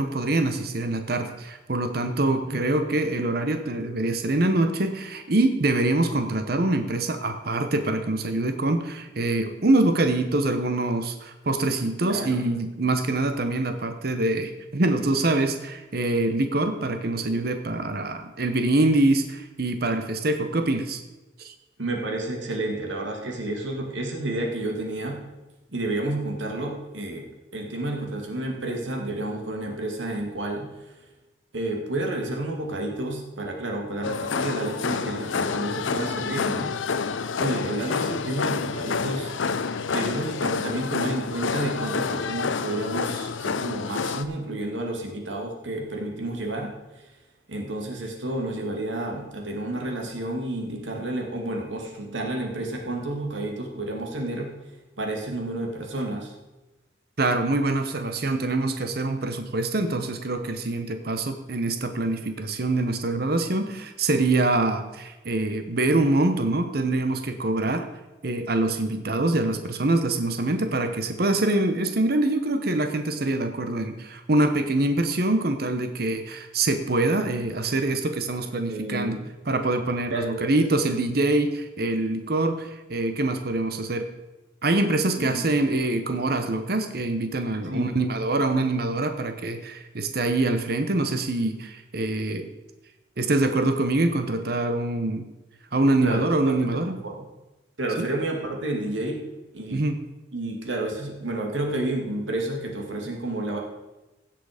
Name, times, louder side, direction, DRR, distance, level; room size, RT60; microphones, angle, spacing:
voice 1, 0.0-21.0 21.4-21.5 57.2-67.9 68.2-79.2 79.5-84.1 84.6-92.5 93.2-95.2 95.7-97.0 98.0-98.1 99.7-100.0, right 2 dB, 55° right, 7 dB, 0.9 m, -24 dB
voice 2, 12.0-12.4 21.8-25.2 25.7-27.2 27.5-31.0 31.5-36.7 37.4-39.4 39.9-47.1 47.5-54.5 55.0-56.3 78.7-79.2 80.1-80.7 85.2-85.5 87.7-88.0 96.0-97.2 97.8-99.2 99.5-99.8 100.3-103.6, right 1 dB, 80° right, 1 dB, 2.0 m, -30 dB
sound 1, 34.0-44.2, left 5 dB, 90° left, 0.6 m, -28 dB
16.0 x 6.0 x 5.0 m, 1.1 s
head